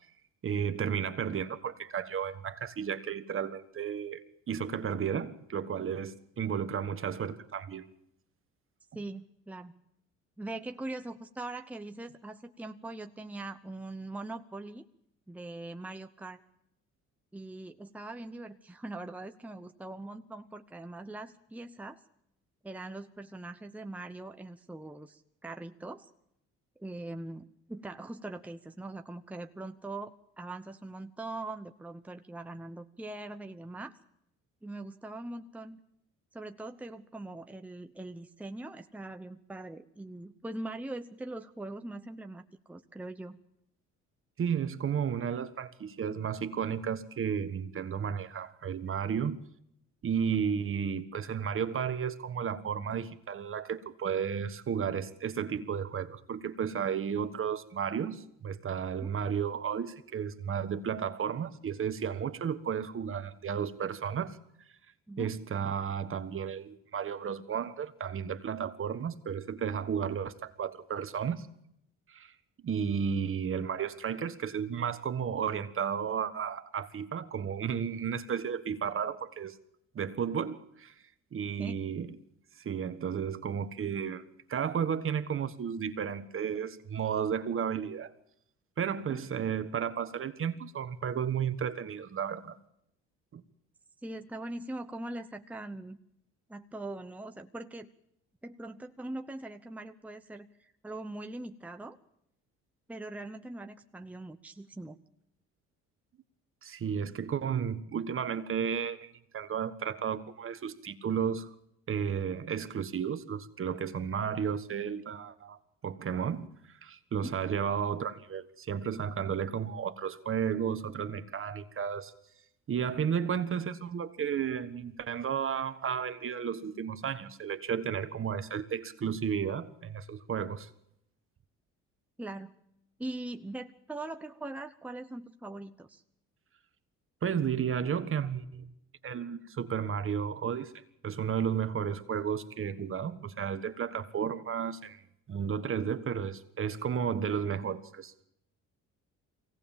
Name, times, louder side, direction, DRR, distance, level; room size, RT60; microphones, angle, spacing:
voice 1, 0.4-7.9 44.4-49.4 50.0-64.4 65.2-71.5 72.1-72.3 72.6-79.6 79.9-80.9 81.3-82.1 82.6-84.2 84.5-88.1 88.8-92.6 93.3-93.4 106.6-111.5 111.9-122.1 122.7-130.7 137.2-138.7 139.0-145.0 145.3-148.2, right 7 dB, 45° right, 10 dB, 1.4 m, -33 dB
voice 2, 8.9-9.8 10.4-14.9 15.3-16.4 17.3-22.0 22.6-26.1 26.8-34.0 34.6-35.8 36.3-43.4 59.0-59.1 65.1-65.3 81.6-81.8 89.1-89.2 94.0-96.0 96.5-97.9 98.4-102.0 102.9-105.0 117.1-117.3 132.2-132.5 133.0-136.0, right 2 dB, 5° right, 6 dB, 0.9 m, -42 dB
23.0 x 17.5 x 7.3 m, 0.77 s
cardioid pair, 100°, 30 cm